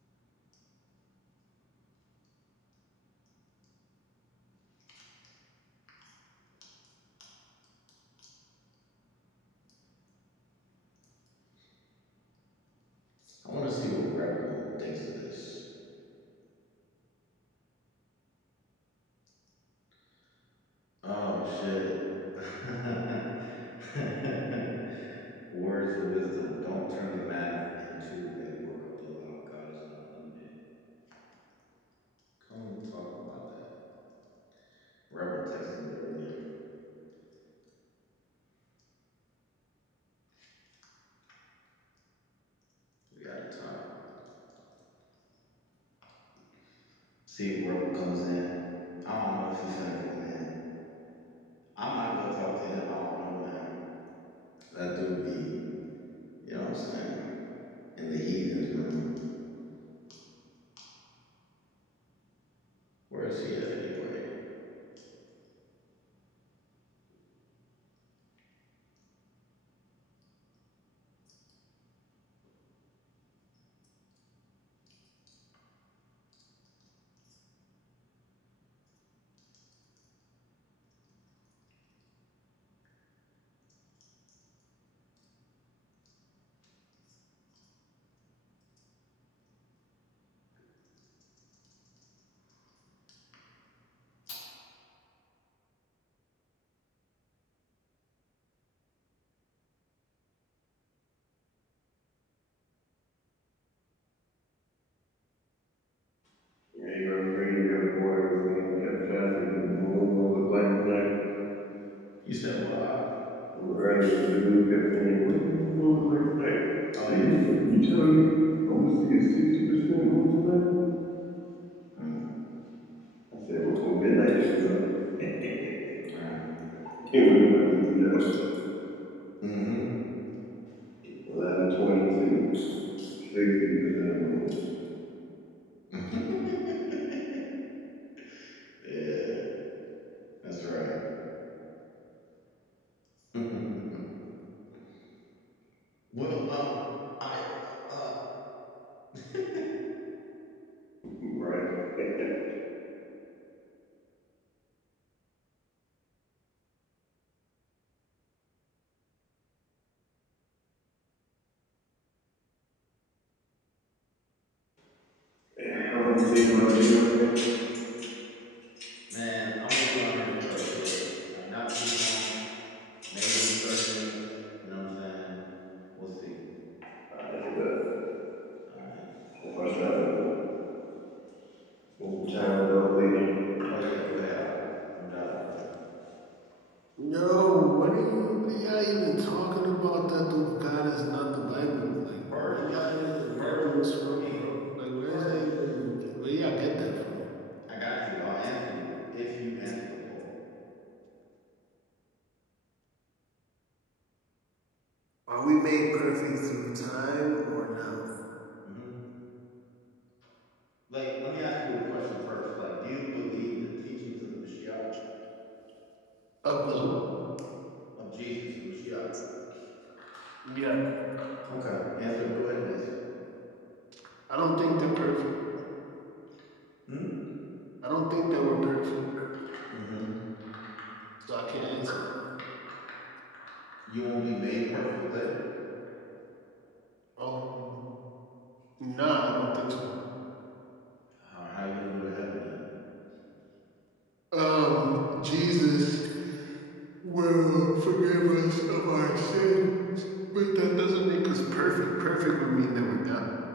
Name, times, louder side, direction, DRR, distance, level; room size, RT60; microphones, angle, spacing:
voice 1, 13.4-15.6 21.0-21.9 22.4-25.2 25.5-30.5 32.5-33.7 35.1-36.4 40.4-40.5 43.2-43.8 47.3-48.5 49.0-50.5 51.8-53.7 54.7-55.5 56.4-57.3 58.0-59.0 63.1-64.3 94.3-94.4 112.2-113.0 114.0-114.2 116.9-117.3 122.0-122.2 124.4-124.5 126.0-126.4 128.2-128.3 129.4-129.9 132.5-132.7 133.0-133.1 135.9-137.4 138.2-139.5 140.4-140.9 143.3-144.0 146.1-146.8 147.2-148.1 149.1-149.7 169.1-171.0 171.3-172.3 173.1-175.4 175.9-176.3 178.7-179.0 182.2-182.4 183.7-184.6 184.9-185.6 192.3-193.0 193.3-194.4 195.1-195.3 197.7-200.3 208.6-208.9 210.9-214.9 218.0-219.1 219.5-219.7 220.0-220.3 221.2-222.9 226.9-227.1 229.5-230.8 231.9-232.0 232.7-232.8 233.9-235.4 241.2-242.6, left 1 dB, 90° left, -7 dB, 1.1 m, -34 dB
voice 2, 106.7-111.1 113.5-116.6 117.1-118.3 118.7-120.7 123.3-124.8 125.2-125.9 127.1-128.4 131.3-132.4 133.2-134.5 151.2-151.6 152.0-152.3 165.6-167.5 168.0-168.1 169.7-169.8 170.6-170.9 171.7-172.3 173.1-173.8 177.1-177.9 179.3-180.3 182.0-183.3 183.6-183.7 185.2-185.3, equal, 40° left, -9 dB, 1.3 m, -25 dB
voice 3, 187.0-192.3 192.5-197.3 205.3-208.1 216.4-216.9 220.4-220.8 224.3-225.3 227.8-229.0 231.3-232.0 237.2-237.8 238.8-239.9 244.3-246.6 247.0-250.1 250.3-253.2, right 1 dB, 70° right, 0 dB, 0.5 m, -28 dB
5.1 x 2.7 x 3.0 m, 3.0 s
head